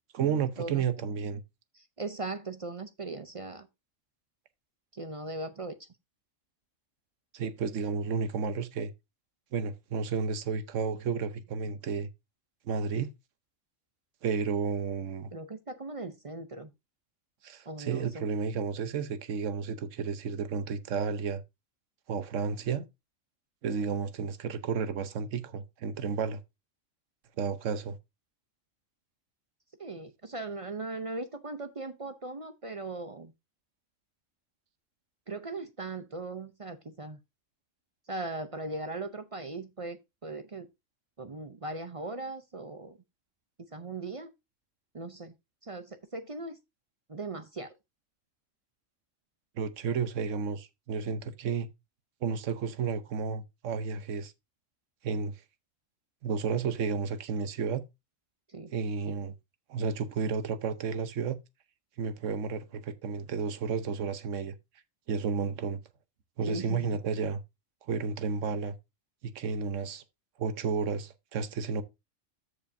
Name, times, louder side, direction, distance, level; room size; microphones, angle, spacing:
voice 1, 0.1-1.4 7.3-8.9 9.5-12.1 12.6-13.1 14.2-15.3 17.4-21.4 22.1-22.9 23.6-26.4 27.4-28.0 49.6-51.7 52.2-54.3 55.0-55.3 56.2-57.8 58.7-59.3 59.7-61.4 62.0-64.5 65.1-65.8 66.4-67.4 67.8-68.8 69.2-70.0 70.4-71.8, right 6 dB, 70° right, 1.2 m, -32 dB
voice 2, 1.8-3.7 4.9-5.8 15.3-16.7 17.7-18.2 29.8-33.3 35.3-37.2 38.1-40.7 41.2-43.0 43.7-44.3 44.9-45.3 45.6-46.6 47.1-47.7 58.5-58.7 66.5-66.9, right 2 dB, 40° right, 0.5 m, -39 dB
14.0 x 5.1 x 2.6 m
omnidirectional pair, 1.4 m